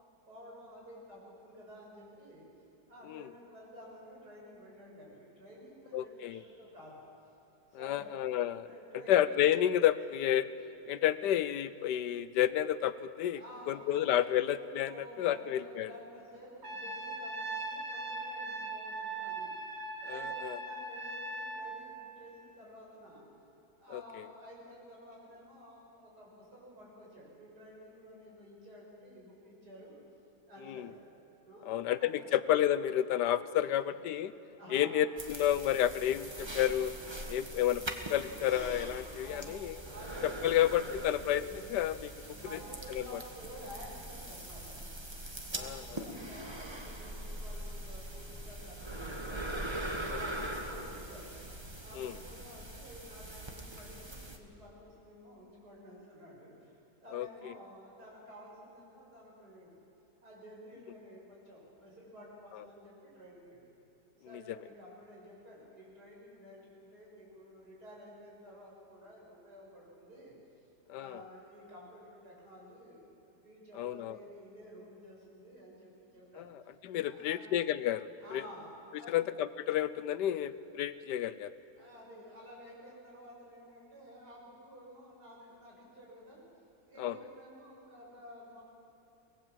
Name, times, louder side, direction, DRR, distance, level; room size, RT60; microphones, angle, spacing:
voice 1, 0.3-2.5 2.9-7.0 7.7-8.1 8.6-9.2 13.3-14.4 14.8-19.6 20.1-23.3 23.8-30.0 30.5-31.0 31.4-32.3 33.5-33.8 34.3-35.0 36.2-36.4 39.2-40.6 42.3-45.0 45.4-49.6 50.1-51.4 51.8-56.8 57.0-59.8 60.2-63.7 64.2-70.4 70.9-76.5 77.0-77.5 78.2-79.2 81.8-86.4 86.9-88.6, equal, 70° right, -4 dB, 7.1 m, -52 dB
voice 2, 5.9-6.4 7.7-8.7 9.1-10.5 10.9-13.4 13.7-15.9 20.0-20.6 23.9-24.2 30.7-30.9 31.7-34.3 34.7-36.9 37.3-37.8 38.1-39.7 40.4-42.1 42.9-43.1 45.6-45.8 50.1-50.2 52.0-52.1 57.1-57.5 70.9-71.2 73.7-74.2 76.4-76.5 76.8-78.4 79.1-81.5 87.0-87.1, left 11 dB, 90° left, 15 dB, 1.3 m, -30 dB
Trumpet, 16.6-21.7, right 2 dB, 40° right, 2.7 m, -39 dB
sound 1, 35.2-54.4, right 1 dB, 15° right, 1.4 m, -42 dB
24.5 x 19.0 x 7.5 m, 2.9 s
omnidirectional pair, 1.8 m